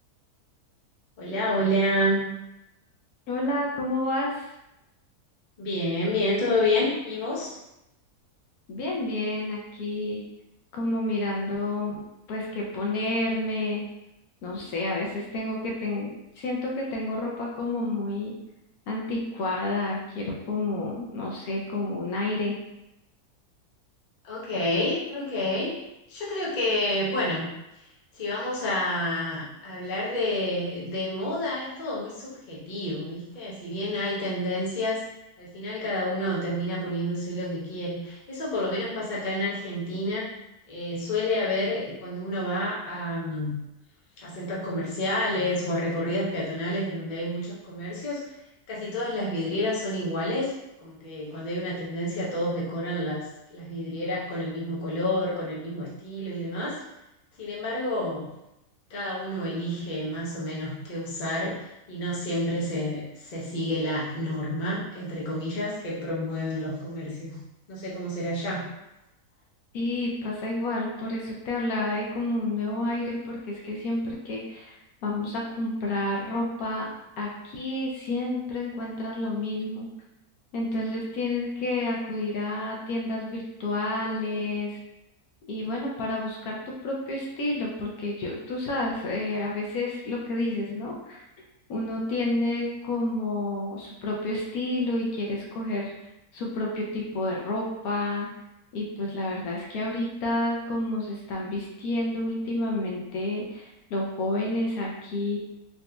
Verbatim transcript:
Hola, hola. Hola, ¿cómo vas? Bien, bien, todo bien. ¿Y vos? Bien, bien, aquí como mirando, pues qué ponerme, no sé, a veces tengo que ten- siento que tengo ropa como muy anticuada, quiero como, no sé, como un aire. Ok, ok. Yo creo que, bueno, si vamos a hablar de, de moda, es todo muy subjetivo, ¿viste? Si bien hay tendencias, al final cada uno termina poniéndose lo que quiere. Eso por lo menos pasa acá en Argentina. Eh, suele haber, eh, cuando uno va a, mm, a centros comerciales o a recorridos peatonales en donde hay muchos comercios, casi todas las vidrieras son iguales, como que cuando hay una tendencia todos decoran las, las vidrieras con el mismo color, con el mismo estilo y demás. Sin embargo, cada uno elige más o menos qué usar y no siempre se, se sigue la norma, entre comillas, que promueven los comercios. No sé cómo será ya. Y pasa igual, por eso te hablaba de como un nuevo aire, porque es que siempre que vamos a comprar ropa, aquí siempre encuentras lo mismo. Entonces tienes que acudir a tiendas virtuales y bueno, para buscar tu propio estilo, porque yo, tú sabes, eh, a veces lo que dices, ¿no? Uno tiene como su propio estilo y quiere escoger su propio tipo de ropa. Y pues la verdad es que ahorita como se están vistiendo últimamente los jóvenes aquí,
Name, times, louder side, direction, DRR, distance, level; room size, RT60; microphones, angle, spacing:
voice 1, 1.2-2.2 5.6-7.6 24.2-25.7 26.1-27.5 28.1-35.0 35.4-40.3 40.7-43.6 44.2-48.2 48.7-50.5 50.8-56.8 57.4-58.3 58.9-67.4 67.7-68.7, left 1 dB, 40° left, -6 dB, 0.8 m, -29 dB
voice 2, 3.3-4.5 8.7-10.2 10.7-12.0 12.3-13.9 14.4-16.1 16.4-18.3 18.9-22.6 69.7-76.9 77.2-79.9 80.5-84.8 85.5-91.2 91.7-95.9 96.3-98.3 98.7-105.4, left 2 dB, 75° left, -2 dB, 1.1 m, -30 dB
4.0 x 2.6 x 2.2 m, 0.89 s
omnidirectional pair, 1.6 m